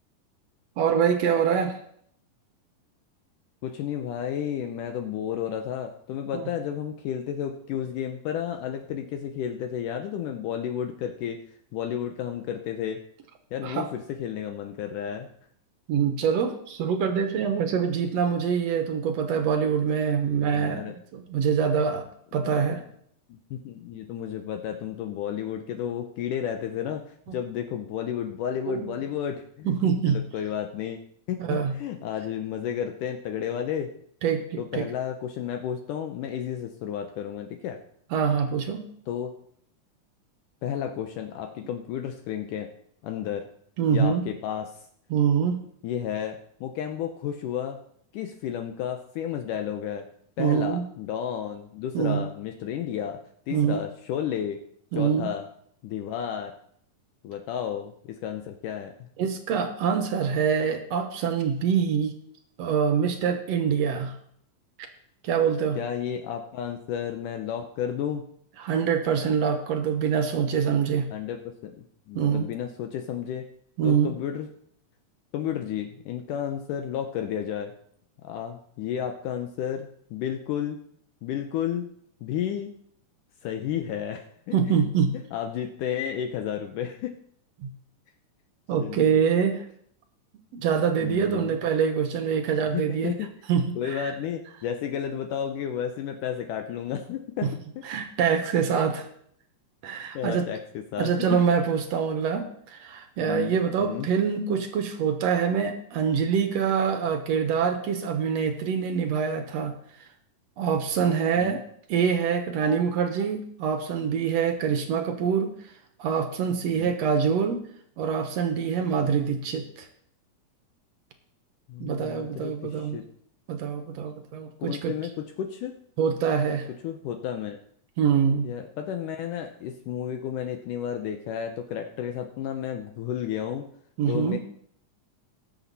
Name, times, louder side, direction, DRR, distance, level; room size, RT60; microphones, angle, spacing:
voice 1, 0.8-1.8 6.3-6.5 13.6-13.9 15.9-22.1 22.3-22.8 28.7-28.9 29.7-30.2 31.4-31.7 34.2-34.9 38.1-38.9 43.8-44.3 45.1-45.6 50.4-50.9 51.9-52.3 53.5-53.8 54.9-55.3 59.2-62.1 62.6-64.1 65.2-65.8 68.6-71.1 72.2-72.5 73.8-74.1 84.5-85.1 87.6-87.7 88.7-89.7 90.5-93.1 93.5-94.1 97.4-97.5 97.9-99.0 99.8-100.5 101.0-109.7 110.6-111.6 111.9-115.5 116.0-117.6 118.0-119.9 121.8-123.0 123.5-124.9 126.0-126.7 128.0-128.5 134.0-134.4, right 7 dB, 65° right, 7 dB, 1.8 m, -25 dB
voice 2, 3.6-11.4 11.7-13.0 13.5-15.3 20.2-20.9 22.3-22.8 23.5-27.0 27.3-29.7 30.1-31.0 31.3-33.9 34.6-37.8 39.1-39.3 40.6-42.7 43.0-43.5 43.9-44.7 45.8-47.8 48.1-50.0 50.4-53.2 53.5-54.6 55.0-55.5 55.8-56.5 57.2-59.1 65.8-68.2 71.1-71.4 72.1-73.5 73.8-74.5 75.3-77.7 78.2-80.8 81.2-81.9 82.2-82.8 83.4-84.8 85.3-87.2 88.8-89.1 91.0-91.6 92.7-93.3 93.8-97.5 97.8-97.9 98.7-98.8 100.1-101.4 103.2-103.6 103.8-104.1 111.3-111.6 116.8-116.9 119.0-119.1 121.7-123.0 124.6-125.1 125.4-125.7 126.8-127.6 128.4-133.7 134.1-134.4, left 9 dB, 75° left, 5 dB, 2.2 m, -32 dB
19.0 x 7.3 x 4.1 m, 0.66 s
omnidirectional pair, 3.9 m